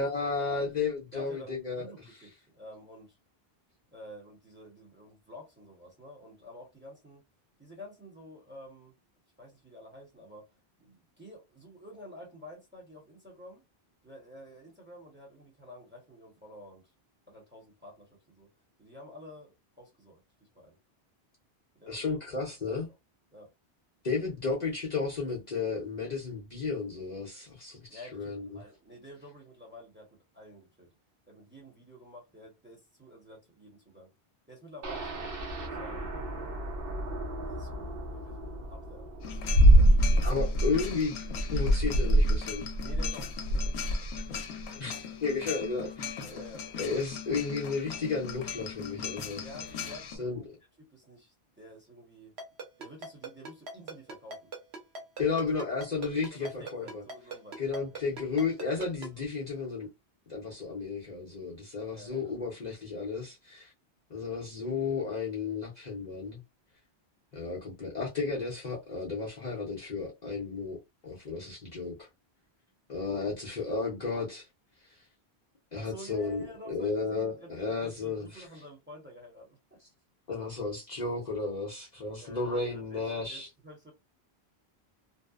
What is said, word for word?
Ja, dem, ja, genau, Digga. Ähm, und, äh, und diese, diese Vlogs und sowas, ne? Und aber auch die ganzen, diese ganzen so, ähm, ich weiß nicht, wie die alle heißen, aber geh, such irgendeinen alten Weinstar, geh auf Instagram, äh, Instagram und der hat irgendwie, keine Ahnung, drei Millionen Follower und hat dann tausend Partnerships und so. Die haben alle ausgesorgt, dieses Bein. Ja. Das ist schon krass, ne? Ja. David Dobrik steht doch auch so mit äh, Madison Beer und sowas. Auch so richtig ja, random. Ne, David Dobrik mittlerweile, der hat mit allen gechillt. Der hat mit jedem Video gemacht, der, der ist zu, also der hat zu jedem Zugang. Der ist mittlerweile so, der ist so wirklich up there. Aber irgendwie provoziert er nicht was so. Nee, der ist auch. Ja, gescheit, ja. Er ist irgendwie ein richtiger Nuckler für mich. Also. Ja, ja, so, der Typ ist nicht, der ist irgendwie, der wird dich so, der wird so easily verkaufen. Genau, genau, er ist so ein richtiger Verkäufer. Genau, der größte, er ist halt diese Definition von so einem, einfach so Amerika und so. Das ist einfach so oberflächlich alles. Das ist einfach so ein Lappen, Mann. Ja, komplett. Ach, Digga, der, ist ver äh, der war verheiratet für einen Mo. Obwohl, das ist ein Joke. Äh, er hatte für, oh Gott. Er hat so ein, ja, so. Was war als Joke oder was? Krass. Lorraine Nash.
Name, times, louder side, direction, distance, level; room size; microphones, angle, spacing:
voice 1, 0.0-2.2 21.9-22.9 24.0-28.6 40.2-41.2 41.5-42.7 44.7-45.9 46.3-46.4 46.8-49.4 50.2-50.4 55.2-57.0 57.6-59.9 60.3-63.7 64.1-66.4 67.3-72.1 72.9-74.5 74.8-75.0 75.7-78.4 80.3-83.5, left 4 dB, 50° left, 0.7 m, -33 dB
voice 2, 1.1-3.2 3.9-7.2 7.6-8.9 9.4-10.5 10.8-13.6 14.0-16.9 17.3-18.5 18.8-20.2 20.5-20.8 21.7-22.2 23.3-23.5 27.9-30.9 31.3-34.1 34.5-35.3 35.6-36.1 37.4-38.4 38.7-40.5 42.8-43.9 45.0-45.3 45.8-47.1 49.4-50.5 50.8-52.3 52.8-54.5 55.2-55.5 56.3-57.9 61.9-62.4 75.7-79.8 82.2-83.0 83.3-83.9, equal, 10° right, 0.8 m, -50 dB
sound 1, 34.8-42.7 43.0-43.1 43.5-43.6, right 1 dB, 65° right, 0.8 m, -39 dB
sound 2, 39.2-50.2, right 1 dB, 80° left, 0.8 m, -27 dB
Ringtone, 52.4-59.1, right 3 dB, 80° right, 1.1 m, -39 dB
2.7 x 2.0 x 2.3 m
omnidirectional pair, 1.1 m